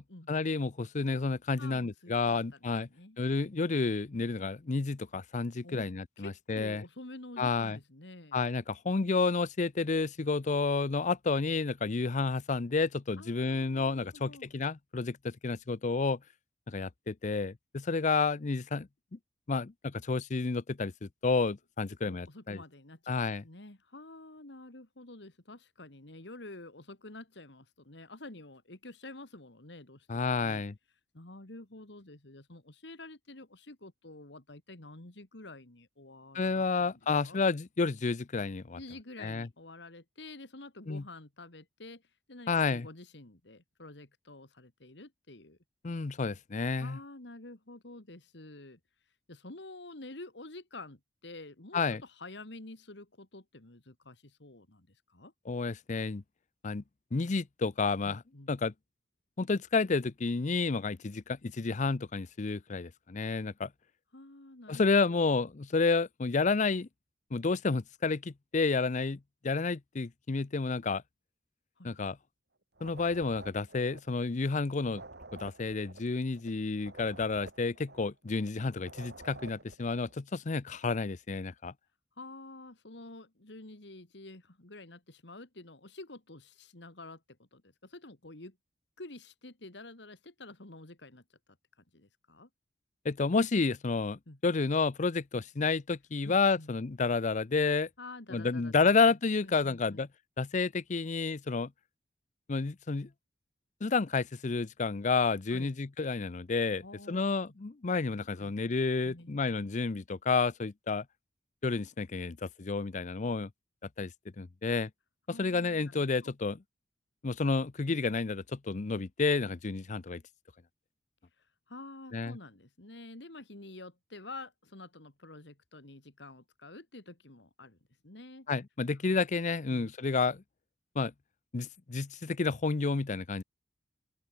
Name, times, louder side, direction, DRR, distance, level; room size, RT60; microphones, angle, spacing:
voice 1, 0.3-2.9 3.2-6.8 7.4-7.8 8.3-16.2 16.7-19.2 19.5-22.6 23.1-23.4 30.1-30.7 36.3-38.8 39.2-39.5 40.9-41.0 42.5-42.9 45.8-47.0 51.7-52.0 55.5-56.2 56.6-56.8 57.1-58.2 58.5-58.7 59.4-63.7 64.7-66.9 67.3-71.0 71.8-72.2 72.8-75.0 75.3-81.7 93.0-97.9 98.3-100.1 100.4-101.7 102.5-103.1 103.8-106.8 107.1-111.0 111.6-113.5 114.0-114.1 114.4-114.9 115.4-116.6 117.2-120.2 122.1-122.4 128.5-130.4 131.0-131.1 131.5-133.4, left 4 dB, 45° left, 0.6 m, -30 dB
voice 2, 1.6-2.6 2.9-3.2 5.6-5.9 6.2-8.4 13.2-14.5 22.0-30.7 31.1-37.5 38.8-45.6 46.8-48.8 49.3-55.3 58.0-58.5 64.1-65.3 71.8-72.0 82.2-88.6 89.0-91.4 91.9-92.5 94.3-94.7 96.2-96.7 98.0-99.2 99.4-100.1 105.5-105.7 106.8-107.3 108.4-108.5 109.0-109.4 115.3-116.3 121.4-127.8 128.0-128.5 129.0-129.2, left 2 dB, 70° left, 2.4 m, -49 dB
sound 1, 72.8-80.1, right 2 dB, 70° right, 4.9 m, -50 dB
open air
head